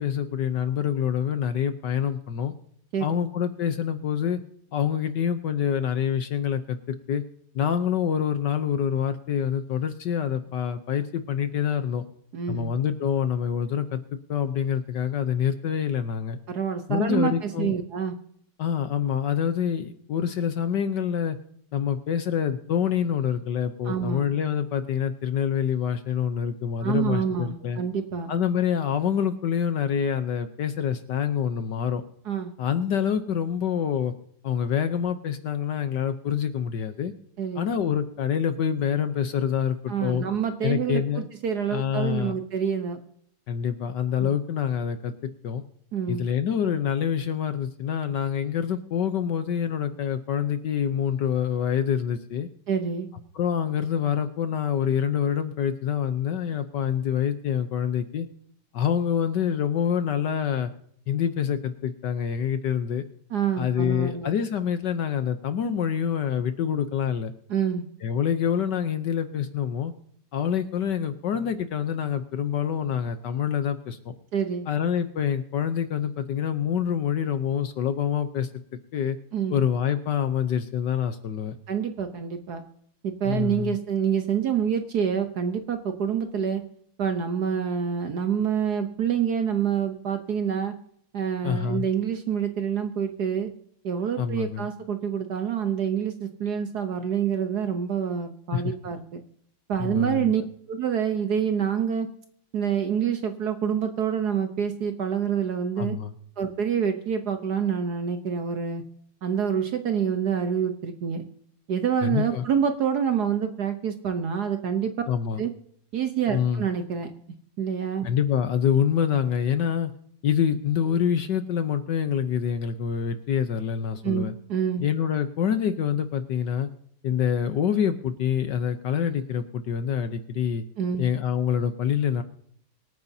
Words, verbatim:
பேசக்கூடிய நண்பர்களோடவே நெறைய பயணம் பண்ணோம். சரி. அவங்க கூட பேசினபோது, அவங்க கிட்டயும் கொஞ்சம் நெறைய விஷயங்கள கத்துக்கிட்டு, நாங்களும் ஒரு ஒரு நாள் ஒரு ஒரு வார்த்தைய வந்து தொடர்ச்சியா அத ப பயிற்சி பண்ணிட்டே தான் இருந்தோம். நம்ம ம். வந்துட்டோம், நம்ம இவ்வளோ தூரம் கத்துக்கிட்டோம் அப்படிங்கிறதுக்காக அத நிறுத்தவே இல்ல நாங்க. பரவால்ல. முடிஞ்ச சரளமா வரைக்கும் பேசுவீங்களா? ஆ ஆமா. அதாவது ஒரு சில சமயங்கள்ல நம்ம பேசுற தோணின்னு ஒண்ணு இருக்குல்ல. இப்போ ஆமா. தமிழ்லயே வந்து பார்த்தீங்கன்னா, திருநெல்வேலி பாஷைன்னு ஒண்ணு இருக்கு. மதுரை ஆமா, பாஷைன்னு ஆமா. இருக்குல்ல. கண்டிப்பா. அந்த மாரி அவங்களுக்குள்ளேயும் நெறைய அந்த பேசுற ஸ்லாங் ஒண்ணு மாறும். ஆ. அந்த அளவுக்கு ரொம்ப அவங்க வேகமா பேசினாங்கன்னா, எங்களால புரிஞ்சுக்க முடியாது. சரி. ஆனா, ஒரு கடையில போய் பேரம் பேசுறதா ஆ இருக்கட்டும், நம்ம எனக்கு தேவைகள என்ன பூர்த்தி செய்ற ஆ அளவுக்காவது நமக்கு தெரியணும். கண்டிப்பா. அந்த ம். அளவுக்கு நாங்க அத கத்துக்கிட்டோம். ம். இதுல என்ன ஒரு நல்ல விஷயமா இருந்துச்சுன்னா, நாங்க இங்கருந்து போகும்போது என்னோட க குழந்தைக்கு மூன்று வ வயது இருந்துச்சு. சரி. அப்புறம் அங்கருந்து வரப்போ நான் ஒரு இரண்டு வருடம் கழித்து தான் வந்தேன். அப்போ ஐந்து வயசு என் குழந்தைக்கு. அவங்க வந்து ரொம்பவே நல்லா ஹிந்தி பேச கத்துக்கிட்டாங்க எங்ககிட்ட இருந்து. ஆ அது பரவால்ல. அதே சமயத்துல நாங்க அந்த தமிழ் மொழியும் விட்டு குடுக்கலாம் இல்ல. ம். எவ்வளவுக்கு எவ்வளோ நாங்க ஹிந்தியில பேசினோமோ, அவ்வளவுக்கு எவ்வளோ எங்க குழந்தைகிட்ட வந்து நாங்க பெரும்பாலும் நாங்க தமிழ்ல தான் பேசுவோம். சரி. அதனால இப்ப என் குழந்தைக்கு வந்து பார்த்தீங்கன்னா, மூன்று மொழி ரொம்பவும் சுலபமா பேசுறதுக்கு ம். ஒரு வாய்ப்பா அமைஞ்சிருச்சுன்னு தான் நான் சொல்லுவேன். கண்டிப்பா, கண்டிப்பா. இப்ப நீங்க ம். செ நீங்க செஞ்ச முயற்சிய கண்டிப்பா இப்ப குடும்பத்தில இப்ப நம்ம நம்ம பிள்ளைங்க நம்ம பார்த்தீங்கன்னா, அ ஆஹா. இந்த இங்கிலீஷ் மீடியத்துலலாம் போயிட்டு எவ்வளோ பெரிய ஆமாங்க. காசு கொட்டி குடுத்தாலும், அந்த இங்கிலீஷ் ஃப்ளூயன்ஸா வரலைங்கிறது தான் ரொம்ப பாதிப்பா இருக்கு. இப்ப அது உண்ம, மாரி உண்ம. நீங்க சொல்றத இதையும் நாங்க இந்த இங்கிலீஷ ஃபுல்லா குடும்பத்தோட நம்ம பேசி பழகுறதுல வந்து ஆமா. ஒரு பெரிய வெற்றிய பார்க்கலான்னு நான் நினைக்கிறேன். ஒரு அந்த ஒரு விஷயத்த நீங்க வந்து அறிவுறுத்திருக்கீங்க. எதுவா இருந்தாலும் கண்டிப்பா. குடும்பத்தோட நம்ம வந்து பிராக்டிஸ் பண்ணா, அது கண்டிப்பா ஆமா. வந்து ஈஸியா ம். இருக்கும்னு நெனைக்கிறேன். இல்லையா? கண்டிப்பா. அது உண்மதாங்க. ஏன்னா, இது இந்த ஒரு விஷயத்துல மட்டும் எங்களுக்கு இது எங்களுக்கு வெற்றிய தரலன்னு நான் ம், சொல்லுவேன். ம். என்னோட குழந்தைக்கு வந்து பார்த்தீங்கன்னா, இந்த ஓவிய போட்டி, அத கலர் அடிக்கிற போட்டி வந்து அடிக்கடி ம். எ அவங்களோட பள்ளியில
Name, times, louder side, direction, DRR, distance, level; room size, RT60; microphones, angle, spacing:
voice 1, 0.0-2.5 3.0-4.4 4.7-7.2 7.5-12.0 12.5-14.0 14.3-16.4 16.9-17.7 18.6-21.4 21.7-27.8 28.3-32.0 32.6-34.1 34.4-37.1 37.5-40.2 40.6-41.3 41.7-42.4 43.5-45.6 46.1-52.5 53.3-58.3 58.7-60.7 61.1-63.0 63.6-67.3 68.0-69.9 70.3-74.1 74.7-78.5 78.9-79.2 79.5-81.5 83.2-83.8 91.4-91.9 94.2-94.7 98.5-98.7 99.8-100.3 105.8-106.1 112.0-112.4 115.1-115.4 116.3-116.7 118.0-119.9 120.2-124.3 124.8-126.7 127.0-130.6 131.0-132.2, left 8 dB, 65° left, 10 dB, 1.3 m, -26 dB
voice 2, 2.9-3.3 12.3-12.7 16.5-18.2 23.9-24.3 26.8-28.3 32.3-32.5 37.4-37.7 39.9-43.0 44.2-44.3 45.9-46.3 52.7-53.1 63.3-64.3 67.5-67.8 74.3-74.7 79.3-79.6 81.7-82.6 83.0-86.6 87.0-90.7 91.1-93.5 93.8-99.2 99.7-100.4 100.7-102.1 102.5-106.0 106.4-108.8 109.2-111.2 111.7-114.9 115.4-115.5 115.9-117.1 117.6-118.1 124.0-124.8 130.8-131.0, right 7 dB, 55° right, 7 dB, 1.2 m, -27 dB
24.5 x 9.3 x 2.8 m, 0.65 s
omnidirectional pair, 2.4 m